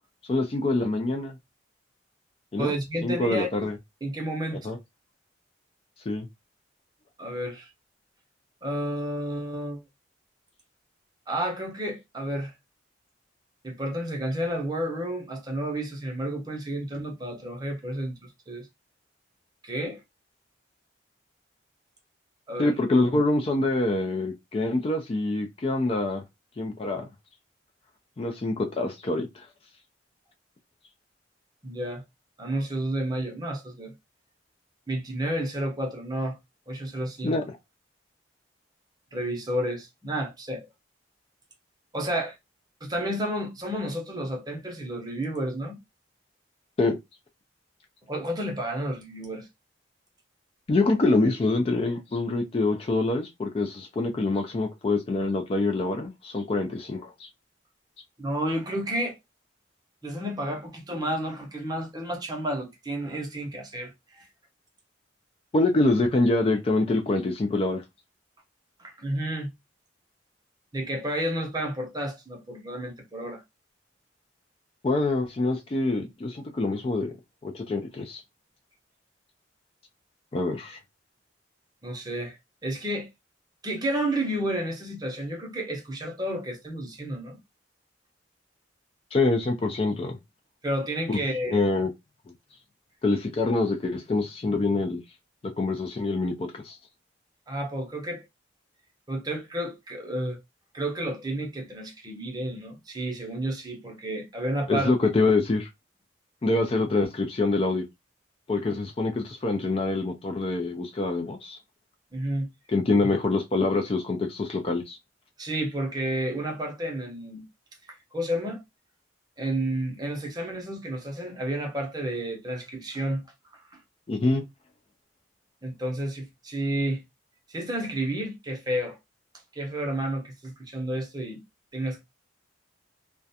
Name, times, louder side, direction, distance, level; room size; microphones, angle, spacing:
voice 1, 0.3-1.4 2.5-2.7 3.0-3.7 4.6-4.8 6.1-6.3 22.6-26.2 26.6-27.1 28.2-29.5 37.2-37.4 46.8-47.0 50.7-57.3 65.5-67.8 74.8-77.1 77.4-78.2 80.3-80.8 89.1-90.2 91.1-91.2 91.5-91.9 93.0-95.0 95.4-96.8 104.7-105.7 106.4-107.9 108.5-111.6 112.7-115.0 124.1-124.4, left 2 dB, 30° left, 0.3 m, -25 dB
voice 2, 2.6-3.5 4.0-4.7 7.2-7.7 8.6-9.8 11.3-12.5 13.6-18.7 19.6-20.0 22.5-22.7 31.6-32.0 32.4-33.9 34.9-36.4 36.7-37.4 39.1-40.7 41.9-42.4 42.8-45.8 48.1-49.5 58.2-59.2 60.0-64.3 68.8-69.5 70.7-73.4 81.8-82.4 82.6-83.1 83.6-87.4 90.6-91.6 97.5-98.2 99.1-100.4 100.7-104.9 112.1-112.5 115.4-117.4 118.1-118.6 119.4-123.2 125.6-127.0 127.5-129.0 129.5-131.4 131.7-132.0, right 1 dB, 20° right, 0.6 m, -31 dB
2.4 x 2.2 x 2.6 m
head